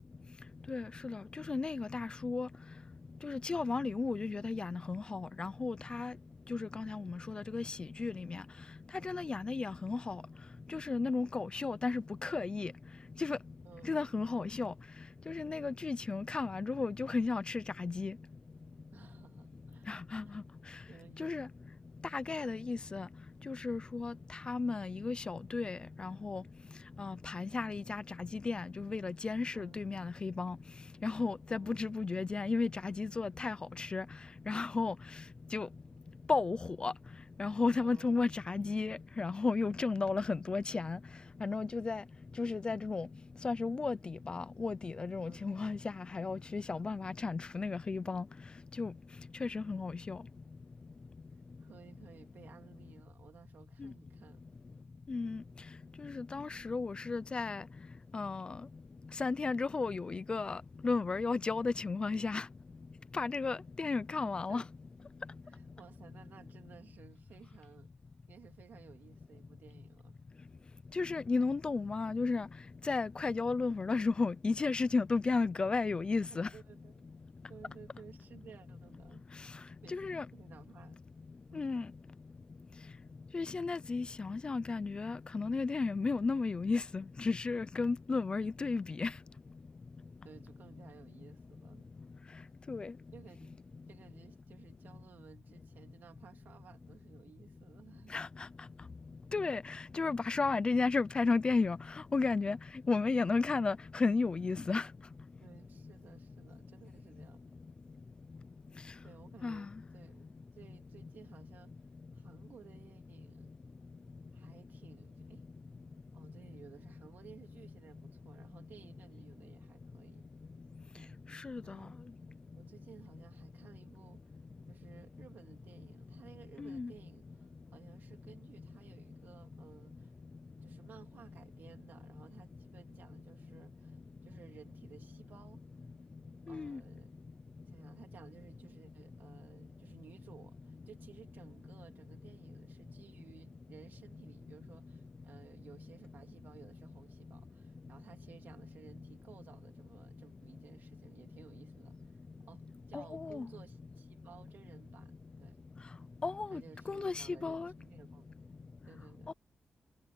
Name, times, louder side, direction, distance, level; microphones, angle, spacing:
voice 1, 0.7-1.2 1.5-2.5 3.2-6.1 6.5-8.4 9.0-10.2 10.7-12.7 13.2-13.4 13.9-14.7 15.3-18.1 19.9-20.2 21.2-21.5 22.1-23.1 23.5-24.1 24.5-26.4 27.0-30.6 31.0-34.0 34.5-34.9 35.5-35.7 36.3-36.9 37.4-41.0 41.4-42.0 42.4-43.1 43.4-48.2 48.8-48.9 49.4-50.2 53.8-53.9 55.1-55.4 56.0-57.6 58.1-58.5 59.2-60.6 60.8-62.4 63.1-64.6 70.9-72.5 72.9-76.5 79.9-80.2 81.5-81.9 83.3-89.1 92.7-92.9 98.1-98.3 99.3-101.8 102.1-102.6 102.9-104.9 109.4-109.7 121.4-121.8 126.6-126.9 136.5-136.8 152.9-153.5 156.2-156.6 156.9-157.7 159.3-159.4, left 4 dB, 30° left, 0.5 m, -34 dB
voice 2, 9.0-9.5 13.6-14.1 18.9-19.9 20.2-20.4 20.9-21.4 22.4-22.6 29.5-29.8 31.5-31.8 37.8-38.3 45.3-45.5 46.8-47.0 51.6-54.4 64.2-64.7 65.4-67.9 68.3-70.2 76.2-77.1 77.5-81.0 81.5-81.8 90.2-91.9 93.1-93.6 93.9-98.2 105.4-107.4 109.0-109.7 109.9-110.3 110.5-111.7 112.1-113.5 114.3-115.5 116.1-120.2 120.9-121.2 121.6-122.0 122.6-124.3 124.7-130.1 130.6-135.6 136.5-137.1 137.7-152.2 152.5-155.6 156.5-158.3 158.8-159.3, right 7 dB, 70° right, 3.2 m, -57 dB
wide cardioid pair, 160°, 3 cm